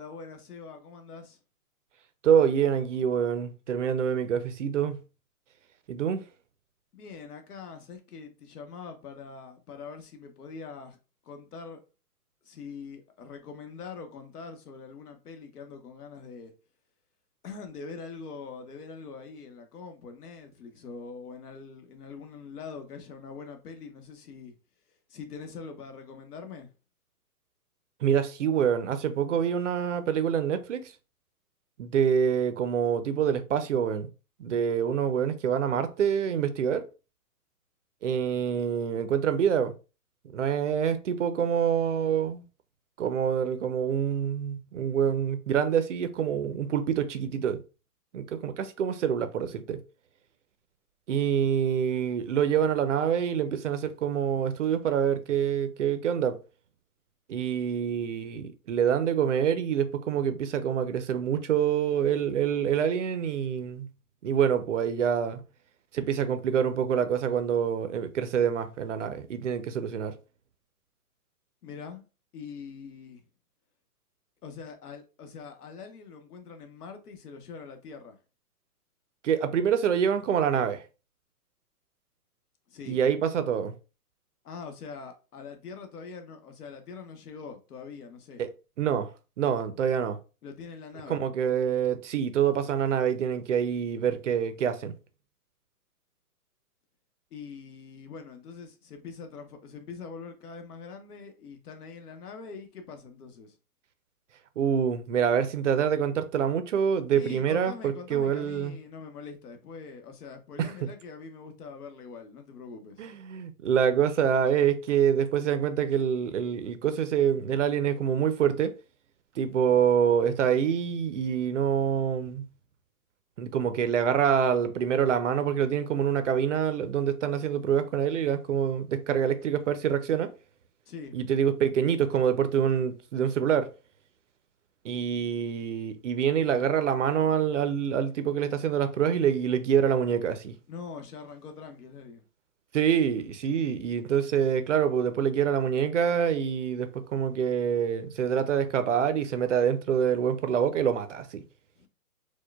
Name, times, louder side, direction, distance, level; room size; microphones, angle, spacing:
voice 1, 0.0-1.4 6.9-11.0 11.2-11.8 12.4-16.5 17.4-24.6 25.1-26.7 71.6-72.0 72.3-73.2 74.4-78.2 82.7-83.0 84.4-88.4 90.4-91.2 97.3-103.5 107.1-113.0 130.9-131.2 140.7-142.2 151.8-151.9, left 5 dB, 75° left, 1.0 m, -43 dB
voice 2, 2.2-5.0 5.9-6.2 28.0-30.9 31.8-34.1 34.4-36.8 38.0-39.7 40.3-42.4 43.0-47.6 48.1-49.8 51.1-56.4 57.3-63.9 64.2-65.4 65.9-70.1 79.2-80.8 82.9-83.7 88.4-88.5 88.8-89.1 89.4-90.2 91.1-94.9 104.6-108.8 110.6-110.7 113.0-118.7 119.4-122.5 123.4-130.3 131.1-133.7 134.8-140.5 142.7-151.4, right 8 dB, 55° right, 0.5 m, -26 dB
4.4 x 2.2 x 2.3 m
hypercardioid pair, 155°, 46 cm